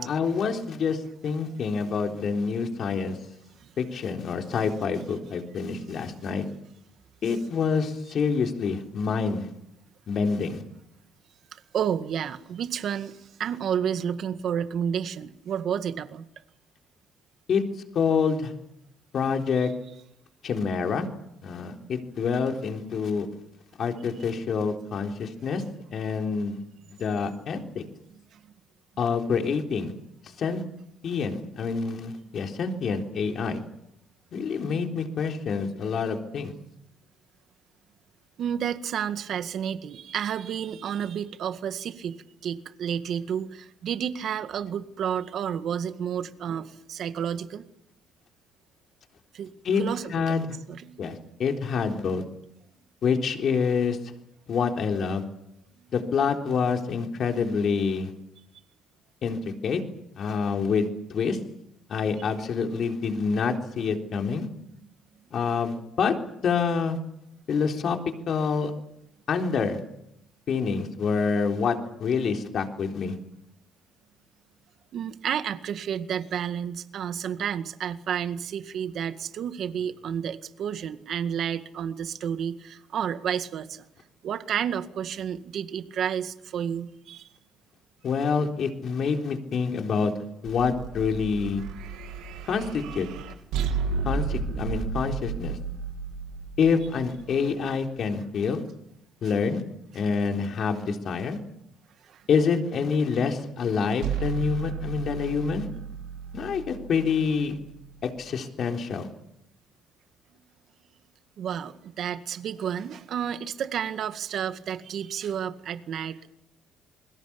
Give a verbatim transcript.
I was just thinking about the new science fiction or sci fi book I finished last night. It was seriously mind bending. Oh, yeah. Which one? I'm always looking for recommendation. What was it about? It's called Project Chimera. Uh, it dwells into artificial consciousness and the ethics of creating sentient, I mean, yeah, sentient A I. Really made me question a lot of things. Mm, that sounds fascinating. I have been on a bit of a sci-fi kick lately too. Did it have a good plot or was it more uh, psychological? Ph- It philosophical? had, Sorry. yes, it had both, which is what I love. The plot was incredibly intricate uh, with twists. I absolutely did not see it coming. Um, but the philosophical underpinnings were what really stuck with me. Mm, I appreciate that balance. Uh, sometimes I find sci-fi that's too heavy on the explosion and light on the story, or vice versa. What kind of question did it raise for you? Well, it made me think about what really constitutes consci- I mean consciousness. If an A I can feel, learn, and have desire, is it any less alive than human? I mean, than a human? I get pretty existential. Wow, that's a big one. Uh, it's the kind of stuff that keeps you up at night.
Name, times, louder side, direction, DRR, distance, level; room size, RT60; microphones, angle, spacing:
voice 1, 0.0-3.2 3.8-6.4 7.2-9.5 10.1-10.6 17.5-17.6 17.9-18.5 19.1-19.7 20.4-21.1 21.4-23.3 23.8-25.6 25.9-26.6 27.0-27.8 29.0-29.9 30.4-30.6 31.0-33.6 34.3-36.5 49.6-49.8 50.1-50.6 51.0-52.2 53.0-54.0 54.5-55.2 55.9-58.1 59.2-59.8 60.2-61.4 61.9-64.5 65.3-66.1 66.4-67.0 67.5-68.0 68.3-68.7 69.3-69.8 70.5-73.2 88.0-90.1 90.4-91.6 92.5-93.1 94.1-95.6 96.6-98.6 99.2-99.6 99.9-101.4 102.3-105.7 106.3-107.5 108.0-109.1, left 5 dB, 50° left, 3 dB, 3.8 m, -27 dB
voice 2, 11.7-16.2 27.1-27.2 28.1-28.4 32.2-32.4 38.4-47.6 49.3-49.5 49.8-51.0 64.8-64.9 74.9-83.8 84.2-87.3 102.0-102.2 111.4-116.3, right 8 dB, 55° right, 10 dB, 1.9 m, -31 dB
sound 1, 90.5-97.8 104.0-108.1, right 5 dB, 85° right, 3.1 m, -33 dB
29.0 x 21.5 x 7.1 m, 0.77 s
cardioid pair, 120°, 0 cm